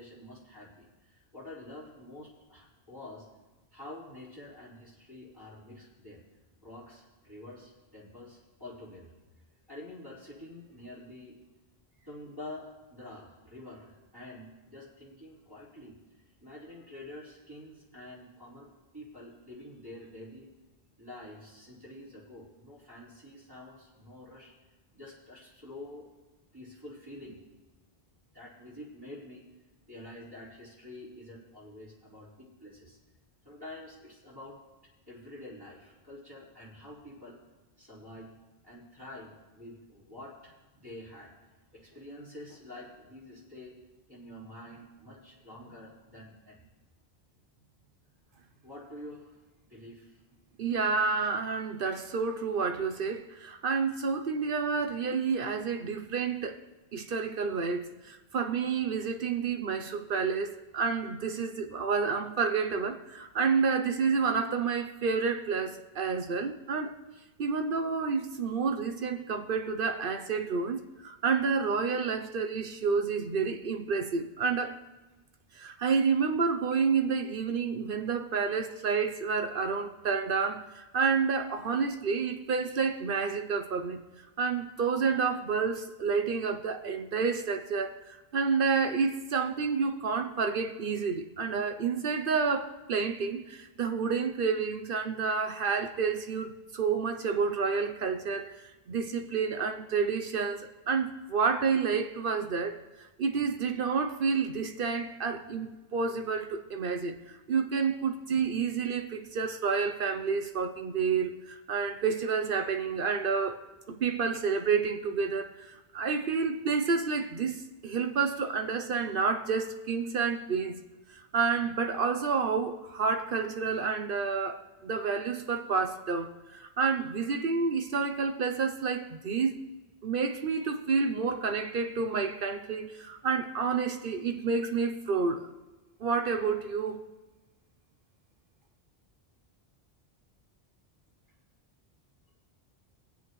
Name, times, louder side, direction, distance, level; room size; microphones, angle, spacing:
voice 1, 0.0-3.3 3.7-6.2 6.6-9.1 9.7-11.4 12.0-16.0 16.4-20.5 21.0-24.5 24.9-26.1 26.5-27.5 28.3-29.4 29.9-33.0 33.4-34.6 35.1-37.4 37.8-38.3 38.6-41.3 41.7-43.8 44.1-46.7 47.6-47.7 48.5-49.4 49.7-50.2, left 1 dB, 20° right, 4.1 m, -47 dB
voice 2, 50.6-56.6 56.9-67.0 67.4-74.8 75.5-84.0 84.4-120.8 121.1-129.6 130.0-135.5 136.0-137.0, right 5 dB, 60° right, 0.9 m, -29 dB
22.5 x 8.0 x 3.1 m
omnidirectional pair, 1.0 m